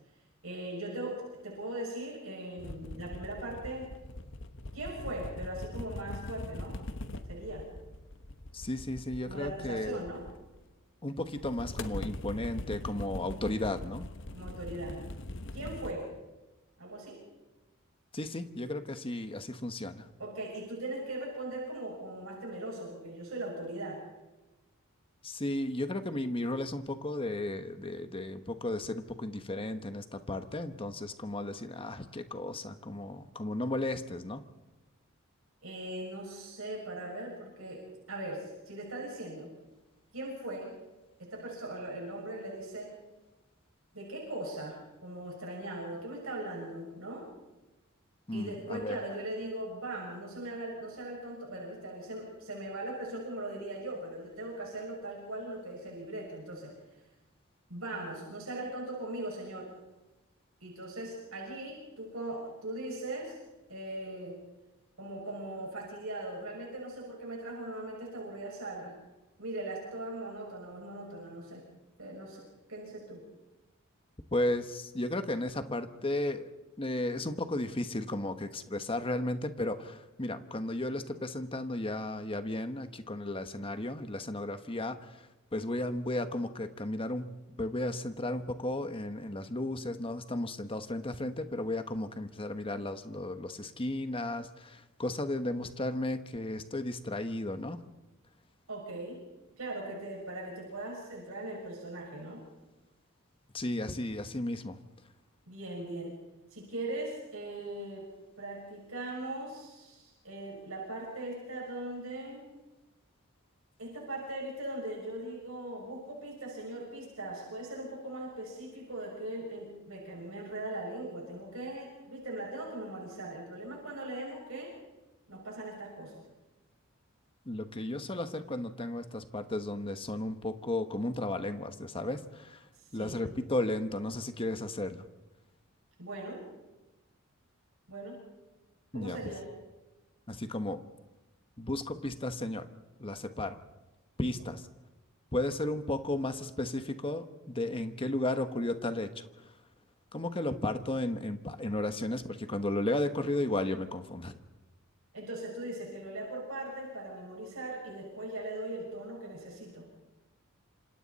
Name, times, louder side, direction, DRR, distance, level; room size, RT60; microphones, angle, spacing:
voice 1, 0.4-3.9 4.7-6.8 7.3-7.7 9.2-10.3 14.3-15.0 15.5-16.1 16.8-17.2 20.2-24.0 35.6-39.5 40.1-40.7 41.2-42.9 43.9-47.3 48.3-56.7 57.7-59.7 60.6-63.4 63.7-64.4 65.0-68.9 69.4-71.6 72.0-73.2 98.7-99.2 99.6-102.4 105.5-106.2 106.5-108.1 108.4-112.5 113.8-124.7 125.3-126.2 132.8-133.2 136.0-136.4 137.9-138.2 138.9-139.5 155.1-159.9, right 1 dB, 80° right, -2 dB, 6.6 m, -40 dB
sound 1, 2.6-10.7 11.3-15.9, left 1 dB, 60° left, 1.2 m, -42 dB
voice 2, 8.5-10.0 11.0-14.1 18.1-20.1 25.2-34.4 48.3-49.0 74.3-76.5 76.8-97.8 103.5-104.8 127.4-135.0 138.9-139.2 140.3-140.8 141.6-142.7 143.0-143.6 144.2-144.6 145.3-149.5 150.1-154.4, left 1 dB, 25° left, 9 dB, 1.3 m, -34 dB
27.0 x 26.5 x 4.2 m, 1.1 s
head